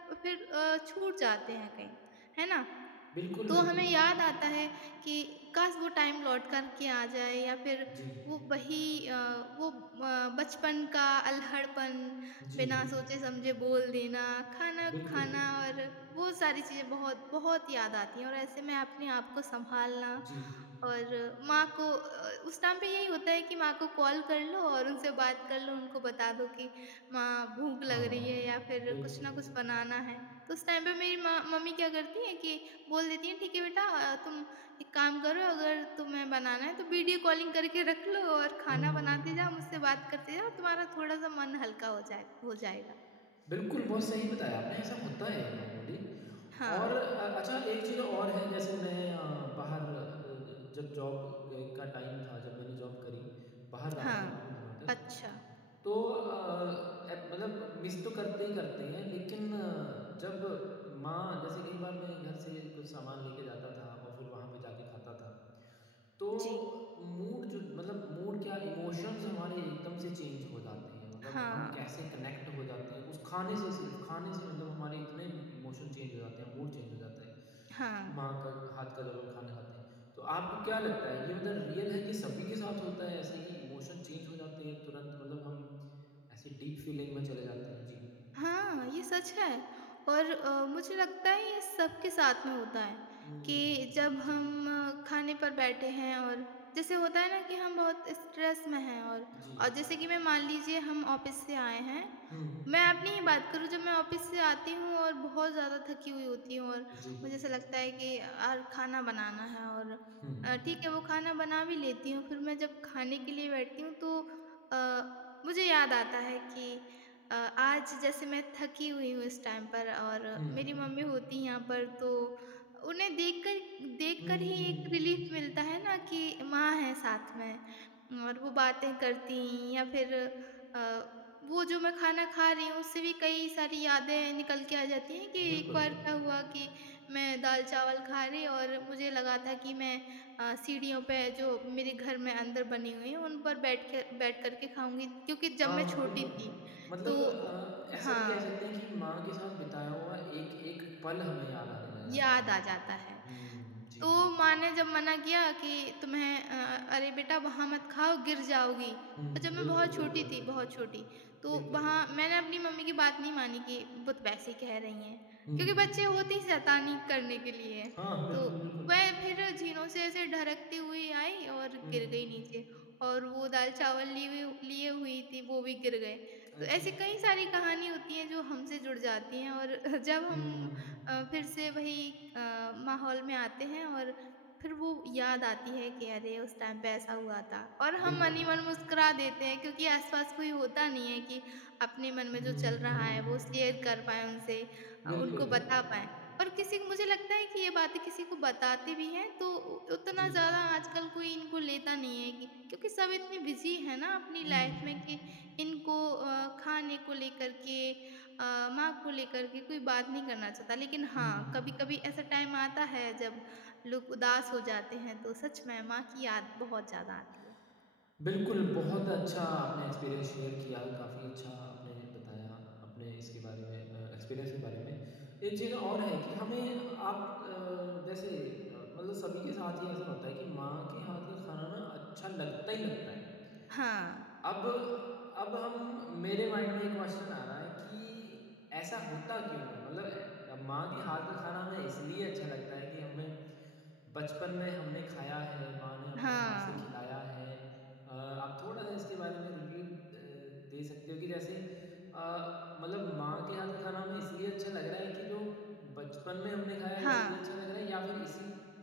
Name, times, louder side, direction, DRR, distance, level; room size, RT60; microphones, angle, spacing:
voice 1, 0.1-2.0 2.4-2.7 3.5-7.9 8.2-20.5 20.8-30.2 30.5-34.7 34.9-42.9 46.5-46.9 54.0-54.4 54.9-55.4 66.4-66.6 71.2-71.9 77.7-78.2 88.3-93.0 93.4-96.4 96.7-99.3 99.6-102.1 102.7-110.0 110.4-114.4 114.7-115.1 115.4-131.1 131.4-146.5 146.8-147.5 147.9-148.5 152.0-153.6 154.0-159.0 159.4-165.2 165.6-167.9 168.3-168.5 168.8-172.6 173.0-184.1 184.6-196.1 196.4-217.5 233.7-234.3 246.1-246.9 257.0-257.4, right 4 dB, 50° right, 12 dB, 1.0 m, -35 dB
voice 2, 3.1-3.6 7.9-8.2 12.4-12.8 14.8-15.3 20.2-20.5 27.9-28.2 28.8-29.4 38.7-39.3 42.6-42.7 43.5-53.3 53.7-54.9 55.8-65.3 65.6-65.9 66.2-77.8 78.1-79.8 80.2-85.7 86.3-88.1 93.2-93.8 99.3-99.6 102.3-102.6 106.9-107.2 110.2-110.5 120.3-120.6 124.2-125.2 135.4-135.8 145.6-146.4 146.9-152.4 153.2-154.2 159.2-160.3 161.5-161.8 165.5-165.8 167.9-168.9 171.8-172.1 176.5-176.9 180.3-181.0 188.0-188.3 192.3-193.4 195.0-195.5 200.1-200.3 204.4-204.8 211.1-211.7 217.4-217.6 218.2-233.2 233.6-233.7 234.4-238.4 238.7-243.3 243.6-243.7 244.1-247.6 248.0-255.5 255.8-258.5, equal, 15° left, -1 dB, 4.1 m, -40 dB
26.0 x 22.0 x 10.0 m, 2.8 s
head